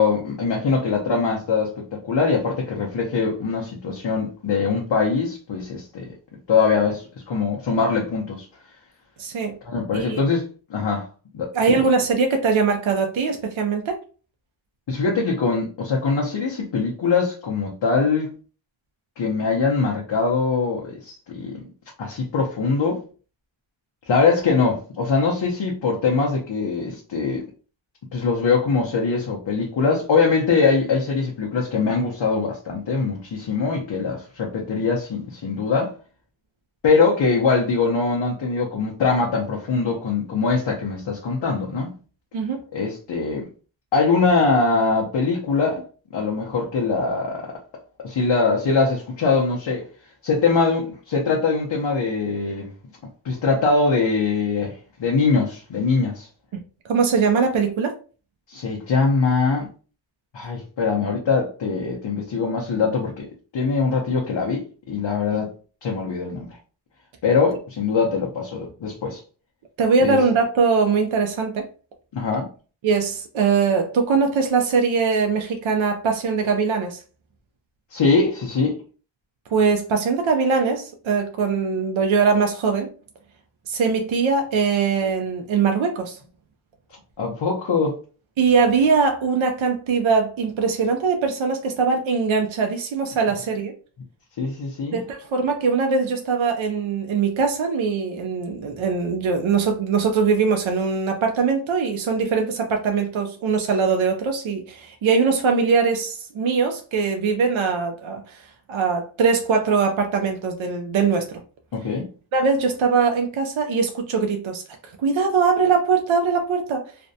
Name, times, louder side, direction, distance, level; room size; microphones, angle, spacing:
voice 1, 0.0-6.1 6.5-8.5 9.6-11.1 11.3-11.8 14.9-18.3 19.2-21.6 22.0-23.0 24.1-27.4 28.1-35.9 36.8-41.9 42.7-43.5 43.9-45.8 46.1-47.5 48.0-49.9 50.2-52.7 53.2-56.3 58.5-59.7 60.3-63.3 63.5-65.5 65.8-66.5 67.2-69.2 70.0-70.2 72.1-72.5 77.9-78.8 87.2-88.0 94.4-95.0 111.7-112.1, left 4 dB, 65° left, 0.7 m, -22 dB
voice 2, 9.2-9.6 9.9-10.2 11.5-14.0 42.3-42.6 56.5-56.6 56.9-57.9 69.8-71.7 72.8-77.0 79.5-82.9 83.7-86.2 88.4-93.7 94.9-111.4 112.3-116.8, right 5 dB, 75° right, 0.6 m, -21 dB
2.5 x 2.1 x 2.6 m
wide cardioid pair, 110°, 47 cm